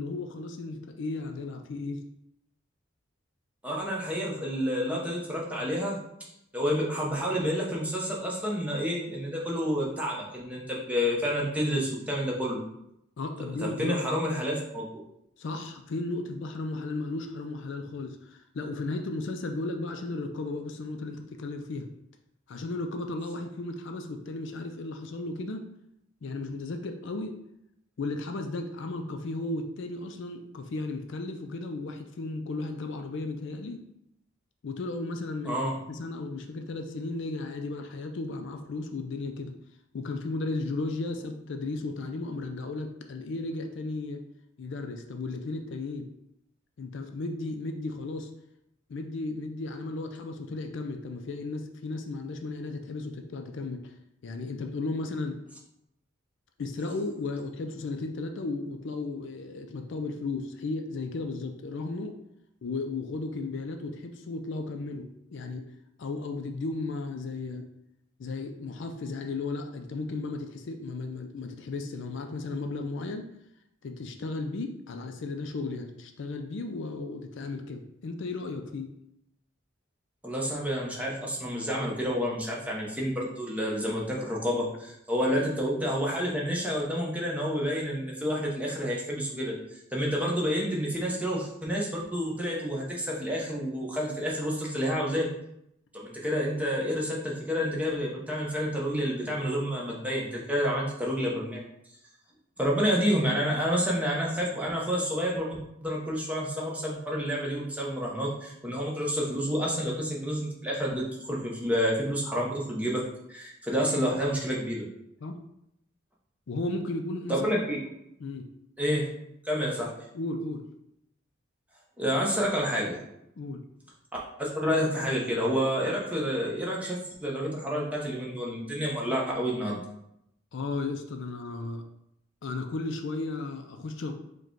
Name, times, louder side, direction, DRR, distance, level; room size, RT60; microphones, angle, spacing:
voice 1, 0.0-2.0 13.2-14.1 15.4-21.9 22.5-25.7 26.2-27.4 28.0-33.8 34.6-39.5 39.9-44.2 44.6-46.1 46.8-48.3 48.9-53.9 54.2-55.4 56.6-62.2 62.6-65.6 66.0-67.6 68.2-73.3 73.8-78.9 114.0-114.2 115.2-115.4 116.5-117.6 118.2-118.5 120.1-120.6 123.4-123.6 130.5-131.8 132.4-134.1, left 3 dB, 60° left, 5 dB, 0.4 m, -35 dB
voice 2, 3.6-6.0 6.5-12.6 13.8-14.8 35.4-35.7 80.2-89.6 89.9-95.3 95.9-101.6 102.6-113.0 113.3-114.8 117.3-117.8 118.8-119.1 119.4-119.9 122.0-123.0 124.4-129.8, equal, 5° right, -3 dB, 0.8 m, -29 dB
4.7 x 2.2 x 4.5 m, 0.80 s
head